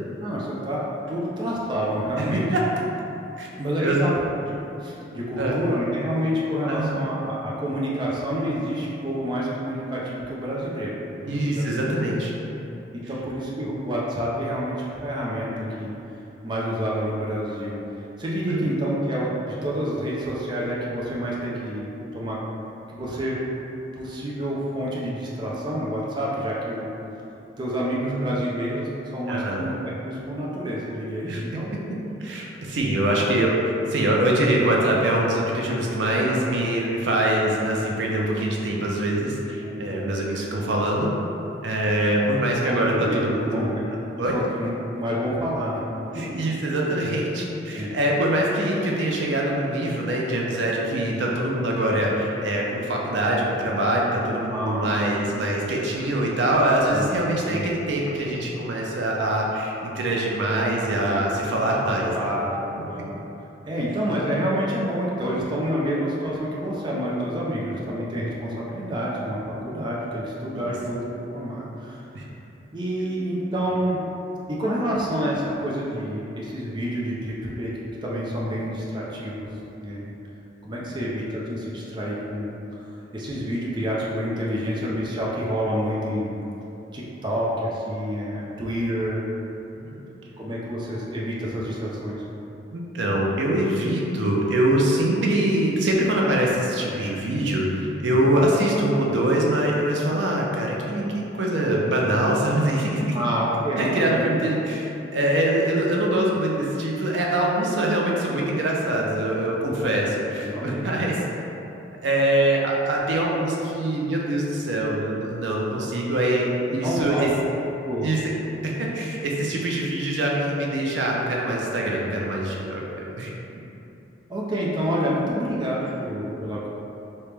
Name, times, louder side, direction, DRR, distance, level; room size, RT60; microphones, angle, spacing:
voice 1, 0.2-0.8 1.1-2.5 3.6-4.1 4.5-4.6 4.8-11.7 12.9-15.9 16.4-17.8 18.2-22.4 22.9-23.4 23.9-26.9 27.6-29.7 30.0-31.7 36.3-36.7 39.6-39.8 42.6-43.8 44.3-45.8 46.1-46.2 47.7-47.9 54.5-55.1 56.9-57.1 57.5-57.7 62.0-63.2 63.7-72.0 72.7-74.0 74.5-77.7 78.0-80.1 80.6-82.5 83.1-86.4 86.9-89.2 90.4-92.2 98.1-98.3 103.1-104.2 109.6-109.7 110.4-110.9 116.8-117.3 117.9-118.1 124.3-126.7, equal, 25° right, -5 dB, 0.4 m, -28 dB
voice 2, 2.2-2.6 3.4-3.5 3.8-4.0 5.4-5.6 6.7-7.0 11.3-12.3 18.4-18.6 28.0-28.3 29.3-29.6 31.3-31.4 32.2-41.1 41.6-43.7 44.2-44.4 46.1-62.3 67.7-67.8 70.6-70.7 72.1-72.2 80.9-81.0 89.7-90.0 92.7-103.2 103.8-111.2 112.0-117.3 118.0-118.3 118.6-123.3, right 1 dB, 80° right, -2 dB, 0.5 m, -24 dB
3.3 x 2.9 x 3.2 m, 2.9 s
head